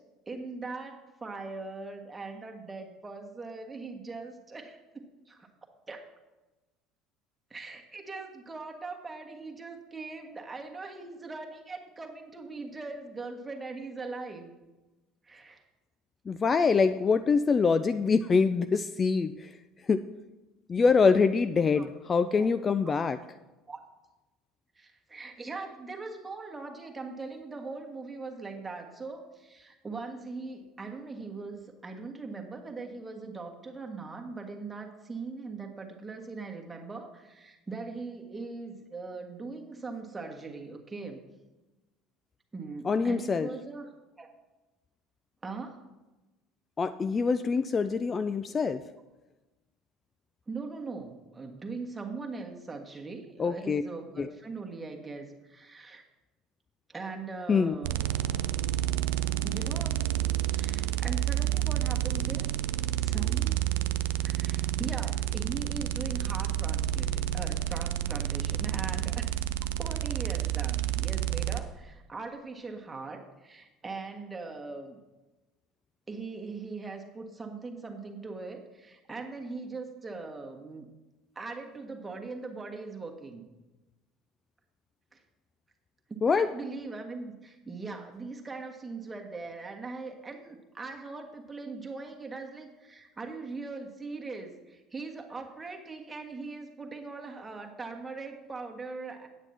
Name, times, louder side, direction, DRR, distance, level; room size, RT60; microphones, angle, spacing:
voice 1, 0.3-5.5 5.9-6.0 7.5-14.5 15.2-15.6 21.7-21.9 22.3-22.5 22.8-23.0 23.7-23.8 24.7-41.2 42.5-43.9 44.2-44.3 45.4-45.8 50.5-56.0 56.9-58.1 59.4-60.0 60.5-62.5 63.0-63.6 64.2-69.3 69.8-75.0 76.1-80.9 81.3-83.5 85.1-85.2 86.1-99.3, right 3 dB, 15° right, 2 dB, 1.5 m, -40 dB
voice 2, 16.3-19.5 19.9-20.0 20.7-23.2 42.9-43.5 46.8-48.8 53.4-53.8 54.2-54.3 57.5-57.7 86.2-86.5, left 5 dB, 25° left, 11 dB, 0.3 m, -25 dB
sound 1, 57.8-71.6, right 13 dB, 65° right, 0.4 m, -30 dB
9.3 x 8.8 x 4.3 m, 1.1 s
figure-of-eight pair, 60°, 0 cm